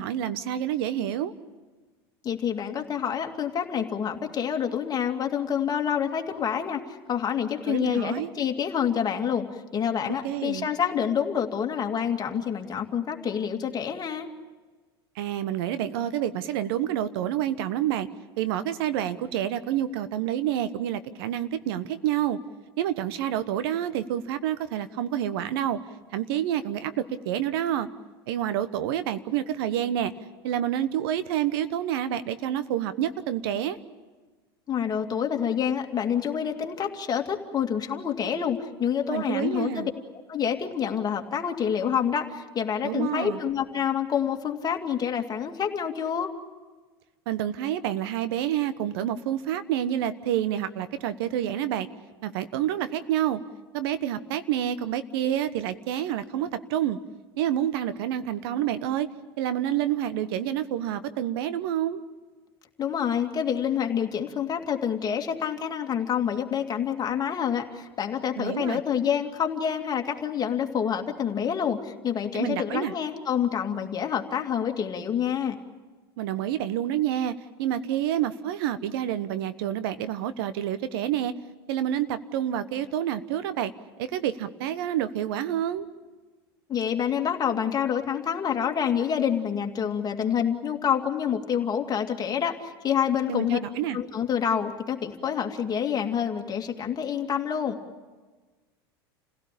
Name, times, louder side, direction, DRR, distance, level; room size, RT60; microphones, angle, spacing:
voice 1, 0.0-1.3 7.7-8.3 10.2-10.7 15.1-18.1 18.4-22.4 22.8-25.8 26.1-27.9 28.3-30.1 30.4-33.8 39.1-39.9 42.8-43.4 47.3-51.9 52.2-53.4 53.7-57.0 57.4-59.1 59.4-62.0 68.4-68.8 72.3-72.9 76.2-81.3 81.7-83.7 84.0-85.9 93.3-94.0, right 11 dB, 65° right, 12 dB, 1.1 m, -28 dB
voice 2, 2.2-14.3 34.7-39.9 40.3-46.3 62.8-75.6 86.7-93.6 93.9-97.8, left 8 dB, 30° left, 4 dB, 2.4 m, -27 dB
29.0 x 17.0 x 8.6 m, 1.3 s
hypercardioid pair, 85°, 13 cm